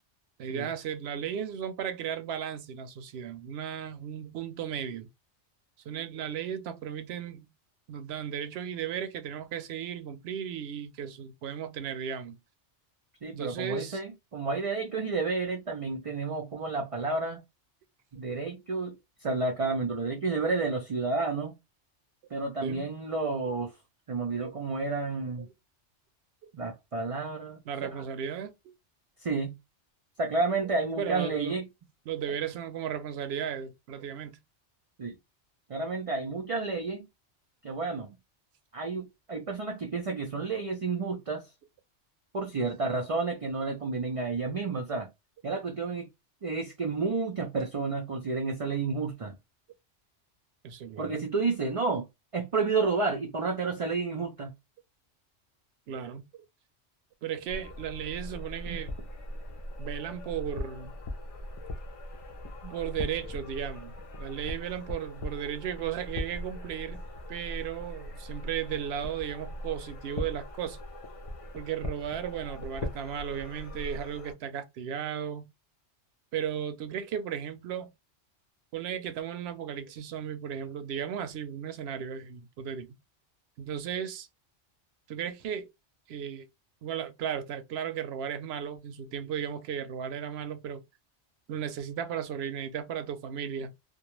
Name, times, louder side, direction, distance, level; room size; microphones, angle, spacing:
voice 1, 0.4-5.1 5.9-7.5 7.9-12.4 13.3-14.0 22.6-22.9 24.4-24.5 25.4-25.5 26.4-26.5 27.7-28.7 31.0-31.6 32.1-34.4 50.6-51.2 55.9-56.2 57.2-58.9 59.8-60.9 62.7-67.0 67.3-70.8 71.5-75.5 76.3-77.9 78.7-82.9 83.6-84.3 85.1-85.7 86.1-86.5 86.8-90.8 91.5-93.7, right 8 dB, 65° right, 0.7 m, -35 dB
voice 2, 13.2-17.4 18.1-19.0 19.2-21.5 22.3-23.7 24.1-25.5 26.5-27.9 29.2-29.5 30.2-31.7 35.0-35.1 35.7-37.1 37.6-38.2 38.7-41.5 42.3-45.1 45.4-46.1 46.4-49.4 51.0-52.1 52.3-54.5 58.7-58.8 62.6-62.7, right 3 dB, 50° right, 0.4 m, -31 dB
sound 1, 57.5-74.3, left 1 dB, 40° left, 0.5 m, -40 dB
2.3 x 2.2 x 2.9 m
omnidirectional pair, 1.2 m